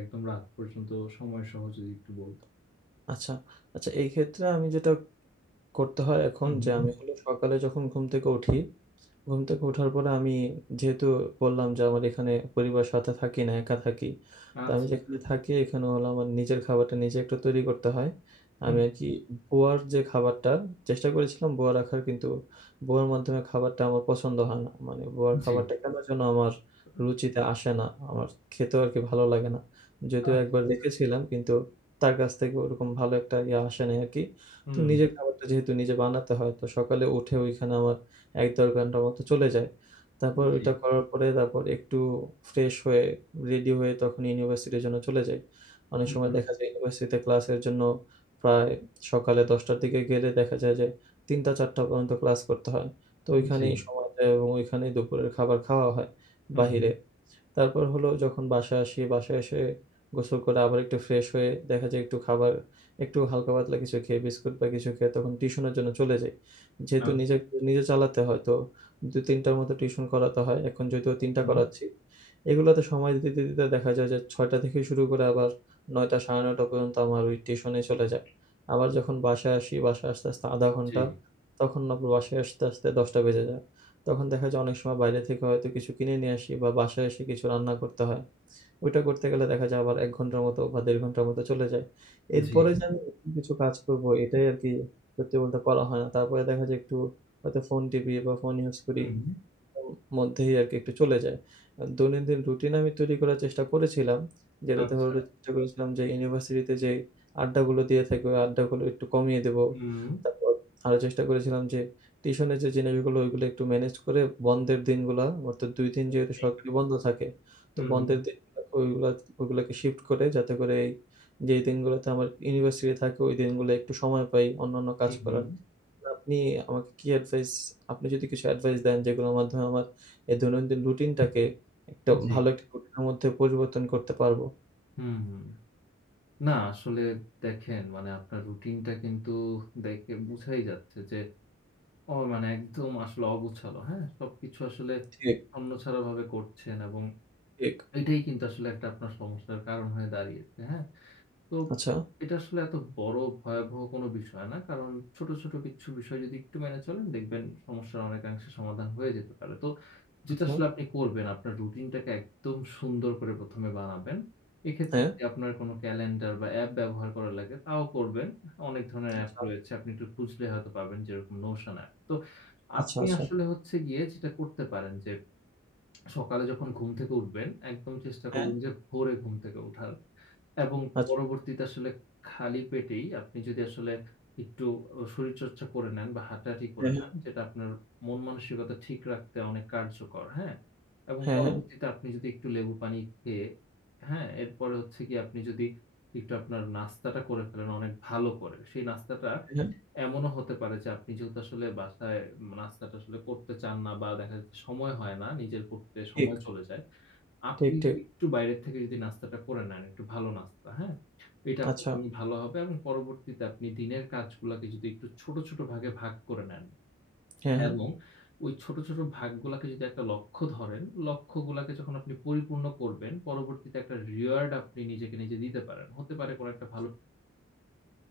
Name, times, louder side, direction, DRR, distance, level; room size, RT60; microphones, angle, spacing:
voice 1, 0.0-2.3 6.4-6.9 14.5-14.7 18.7-18.8 25.3-25.6 27.0-27.1 30.2-30.4 34.7-35.0 40.3-40.7 46.1-46.4 53.4-53.8 56.5-56.9 67.0-67.1 71.4-71.6 80.9-81.1 92.3-92.7 99.0-99.4 104.8-105.2 109.7-110.2 116.4-116.5 117.8-118.1 125.1-125.6 132.1-132.4 135.0-135.6 136.4-141.3 142.1-145.0 145.5-147.1 147.9-151.2 151.5-151.7 152.2-164.2 164.6-175.2 176.1-181.9 182.2-184.0 184.6-190.5 191.1-193.5 194.0-195.7 196.1-199.4 199.9-214.9 215.2-216.7 217.5-226.9, left 2 dB, 60° left, 1 dB, 0.8 m, -35 dB
voice 2, 3.1-5.0 5.7-8.7 9.3-26.6 27.0-31.6 32.0-48.0 48.4-50.9 51.3-52.9 53.3-56.1 56.5-56.9 57.6-59.8 60.1-62.6 63.0-71.7 72.1-75.6 75.9-78.2 78.7-81.1 81.6-83.6 84.1-88.2 88.5-94.9 95.2-97.1 97.4-99.1 99.8-104.3 104.6-107.0 107.3-109.7 110.4-110.6 110.8-111.9 112.2-118.3 118.7-120.9 121.4-125.4 126.0-127.7 128.0-131.5 132.1-132.6 132.9-134.5 145.2-145.3 147.6-147.8 151.9-152.0 160.5-160.6 164.9-165.1 169.4-169.5 172.7-173.3 178.3-178.5 181.0-181.1 186.8-187.0 191.2-191.6 199.5-199.7 206.2-206.3 207.6-208.0 211.6-212.0 217.4-217.8, right 1 dB, 25° right, 8 dB, 0.4 m, -27 dB
6.5 x 2.2 x 3.6 m, 0.26 s
head